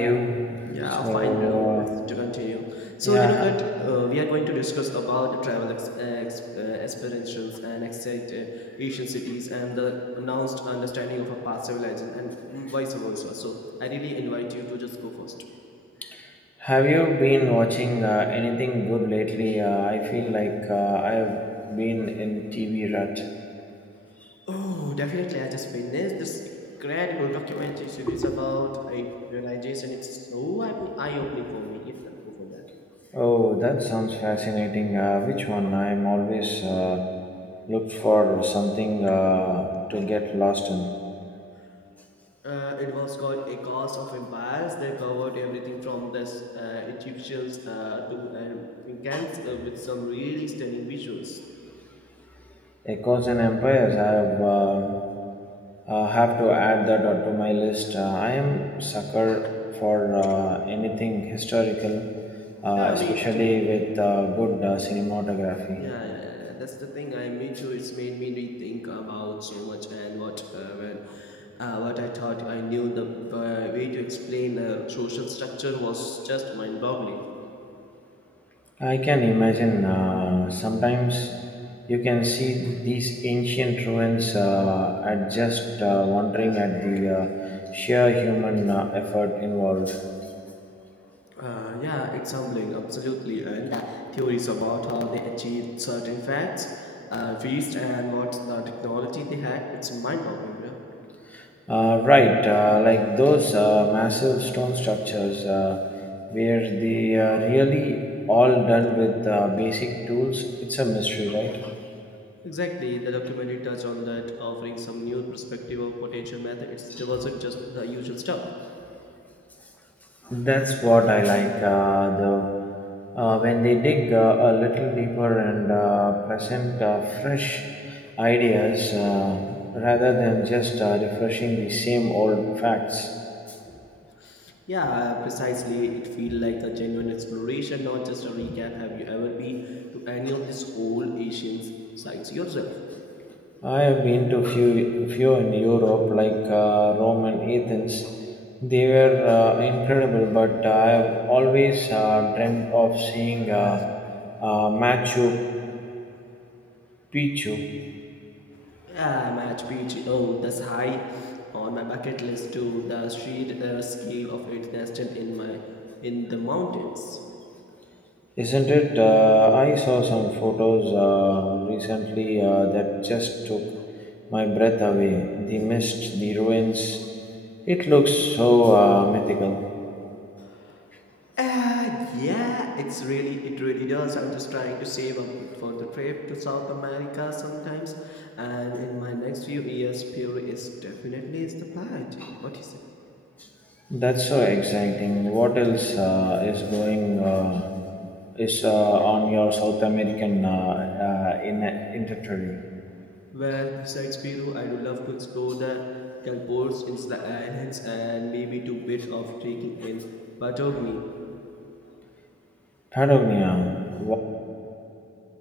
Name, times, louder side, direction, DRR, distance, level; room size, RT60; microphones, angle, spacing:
voice 1, 0.0-0.6 1.0-1.9 3.0-3.4 16.6-21.4 21.7-23.2 28.1-28.3 33.1-37.1 37.7-40.9 49.1-49.2 52.8-55.0 55.9-59.4 59.7-62.0 62.6-65.8 78.8-81.3 81.9-90.0 101.3-105.8 106.3-108.0 108.3-111.7 117.0-117.1 120.3-122.5 123.1-127.6 127.9-133.1 143.6-148.1 148.6-153.8 154.4-155.4 157.1-157.6 168.4-173.6 174.3-177.0 177.7-179.6 192.2-192.3 193.9-197.7 198.4-202.5 212.9-214.2, left 1 dB, 10° left, 4 dB, 0.7 m, -22 dB
voice 2, 0.7-3.5 3.8-8.5 8.8-15.3 24.5-26.4 26.8-32.6 42.4-51.4 62.8-63.6 65.8-77.2 91.4-100.7 112.4-118.4 134.2-141.7 142.0-142.7 158.9-165.6 166.0-167.2 180.5-180.6 181.4-192.7 203.3-205.8 206.2-210.1 210.4-211.0, left 2 dB, 60° left, 5 dB, 1.0 m, -29 dB
17.5 x 10.5 x 4.2 m, 2.8 s
head